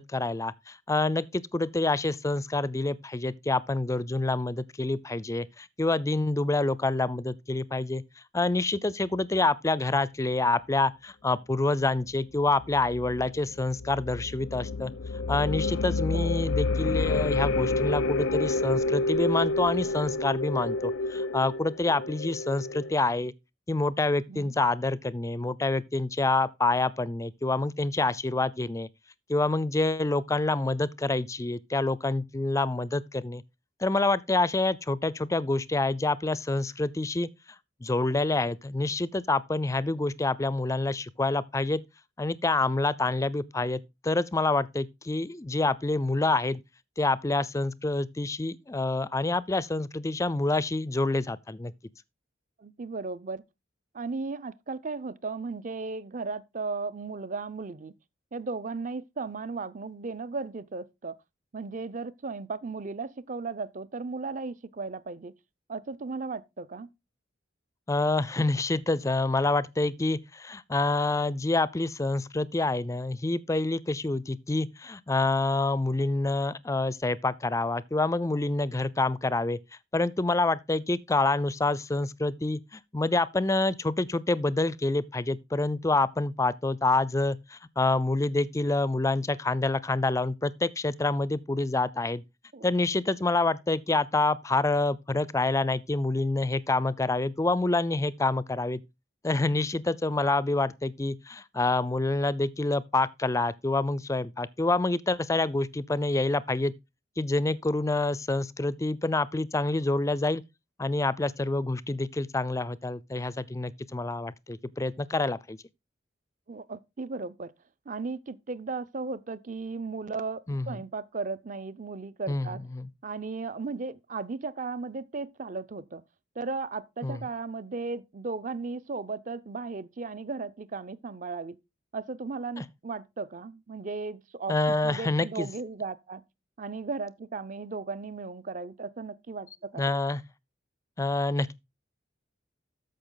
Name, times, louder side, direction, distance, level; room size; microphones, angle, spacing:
voice 1, 0.0-8.0 8.3-14.9 15.3-23.3 23.7-28.9 29.3-33.4 33.8-37.3 37.8-41.8 42.2-46.6 47.0-51.7 67.9-79.6 79.9-92.2 92.6-98.8 99.2-106.7 107.2-110.4 110.8-115.6 120.5-120.8 122.3-122.5 122.7-122.9 127.0-127.2 132.6-132.7 134.5-135.5 139.8-140.2 141.0-141.5, left 2 dB, 15° left, 0.4 m, -27 dB
sound 1, 12.6-22.9, left 2 dB, 80° left, 0.6 m, -29 dB
voice 2, 16.1-16.4 24.3-24.5 52.6-53.4 53.9-57.9 58.3-61.2 61.5-65.3 65.7-66.9 92.5-92.7 116.5-117.5 117.9-122.6 123.0-126.0 126.4-131.6 131.9-136.2 136.6-139.8, right 4 dB, 40° right, 0.6 m, -36 dB
13.5 x 5.4 x 3.9 m
head